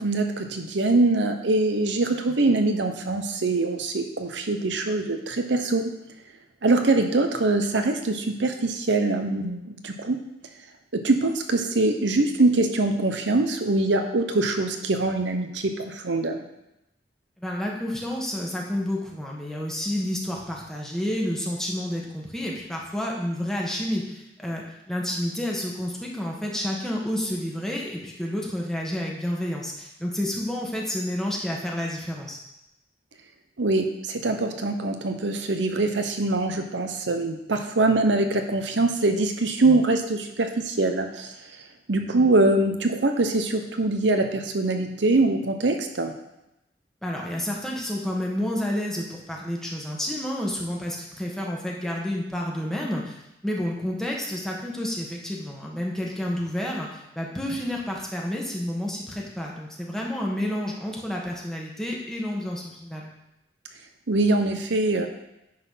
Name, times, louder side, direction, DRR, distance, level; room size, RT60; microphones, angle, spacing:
voice 1, 0.0-5.9 6.6-10.2 10.9-16.4 33.6-41.4 41.9-46.1 64.1-65.1, right 2 dB, 85° right, 5 dB, 0.8 m, -23 dB
voice 2, 17.4-32.4 47.0-53.2 53.4-63.1, left 1 dB, 5° left, -2 dB, 1.4 m, -30 dB
9.6 x 4.2 x 5.6 m, 0.88 s
head